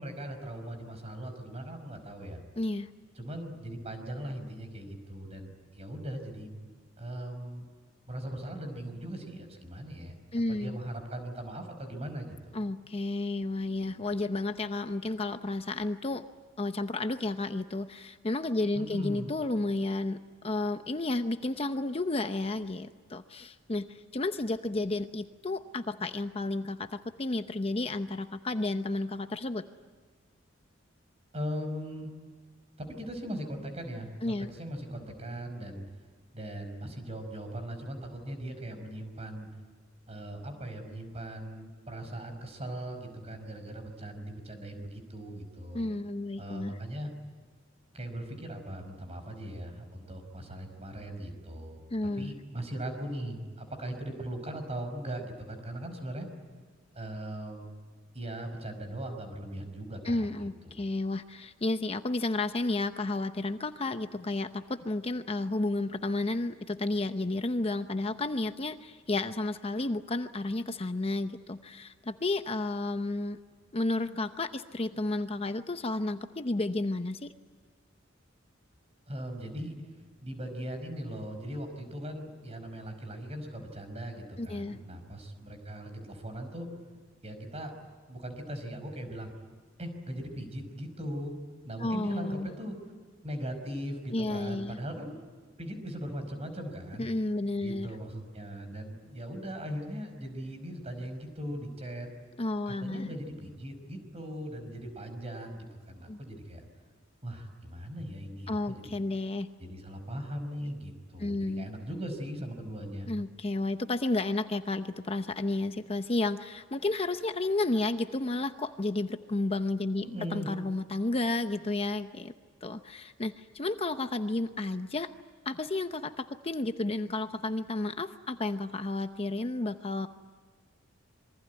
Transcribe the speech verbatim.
mereka ada trauma di masa lalu atau gimana kan aku nggak tahu ya. Iya. Cuman jadi panjang lah intinya kayak gitu dan ya udah jadi, mmm, merasa bersalah dan bingung juga sih harus gimana ya, apa dia Mmm. mengharapkan minta maaf atau gimana gitu. Oke, wah ya, wajar banget ya Kak, mungkin kalau perasaan tuh, eee, campur aduk ya Kak, gitu. Memang kejadian kayak gini tuh Mhm. lumayan, eee, ini ya, bikin canggung juga ya, gitu. Nah, cuman sejak kejadian itu, apa Kak yang paling Kakak takutin nih terjadi antara Kakak dan teman Kakak tersebut? Mmm, tapi kita sih masih kontekan ya, Iya. konteksnya masih kontekan dan dan masih jawab-jawaban lah, cuman takutnya dia kayak menyimpan, eee, apa ya, menyimpan perasaan kesel gitu kan gara-gara bercan dibercandain begitu, gitu. Mmm, Eee, baiklah. makanya kayak berpikir apa minta maaf aja ya untuk masalah yang kemarin gitu. Mmm. Tapi masih ragu nih, apakah itu diperlukan atau enggak gitu kan, karena kan sebenarnya, eee, ya bercanda doang nggak berlebihan juga kan, Mmm, oke. gitu. Wah, iya sih aku bisa ngerasain ya kekhawatiran Kakak gitu, kayak takut mungkin, eee, hubungan pertemanan itu tadi ya, jadi renggang, padahal kan niatnya ya sama sekali bukan arahnya ke sana gitu. Tapi, mmm, menurut Kakak, istri teman Kakak itu tuh salah nangkepnya di bagian mana sih? Eee, jadi di bagian ini loh, jadi waktu itu kan ya namanya laki-laki kan suka bercanda gitu Mmm, kan. iya. Nah pas mereka lagi teleponan tuh, ya kita bukan kita sih, aku kayak bilang, "Eh nggak jadi pijit?" Gitu. Nah mungkin dia Oh. nangkepnya tuh negatif gitu Iya kan, iya. padahal kan pijit bisa bermacam-macam kan, Mhm, gitu bener. maksudnya. Dan ya udah akhirnya jadi ini ditanyain gitu di chat, "Katanya Oalah. nggak jadi pijit?" Gitu, dan jadi panjang gitu kan. Aku jadi kayak, "Wah gimana ya ini?" Aku Oke jadi deh. jadi salah paham nih gitu, jadi nggak Mmm. enak juga sih sama keduanya. Oke, wah itu pasti nggak enak ya Kak, gitu perasaannya ya, situasi yang mungkin harusnya ringan ya gitu, malah kok jadi berkembang jadi pertengkaran rumah Mhm. tangga gitu ya, gitu. Nah, cuman kalau Kakak diem aja, apa sih yang Kakak takutin gitu? Dan kalau Kakak minta maaf, apa yang Kakak khawatirin bakal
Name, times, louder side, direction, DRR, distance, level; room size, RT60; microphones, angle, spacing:
voice 1, 0.0-2.4 3.1-6.6 7.0-7.7 8.1-12.5 18.7-19.3 31.3-32.1 32.8-35.8 36.3-39.5 40.1-45.9 46.4-47.1 47.9-56.3 56.9-57.7 58.1-60.8 79.1-79.7 80.2-86.7 87.2-87.7 88.1-89.3 89.8-91.3 91.6-92.8 93.2-95.2 95.6-97.1 97.6-102.1 102.6-106.6 107.2-109.0 109.6-113.1 120.0-120.5, right 1 dB, 35° right, 7 dB, 5.2 m, -39 dB
voice 2, 2.6-2.9 10.3-10.8 12.5-16.2 16.6-29.6 34.2-34.5 45.7-46.8 51.9-52.3 60.0-73.4 73.7-77.3 84.4-84.8 91.8-92.5 94.1-94.8 97.0-97.9 102.4-103.1 106.1-106.2 108.5-109.5 111.2-111.7 113.1-120.0 120.3-122.3 122.6-125.1 125.4-130.1, left 2 dB, 30° left, 9 dB, 0.8 m, -32 dB
27.0 x 23.0 x 9.5 m, 1.5 s
head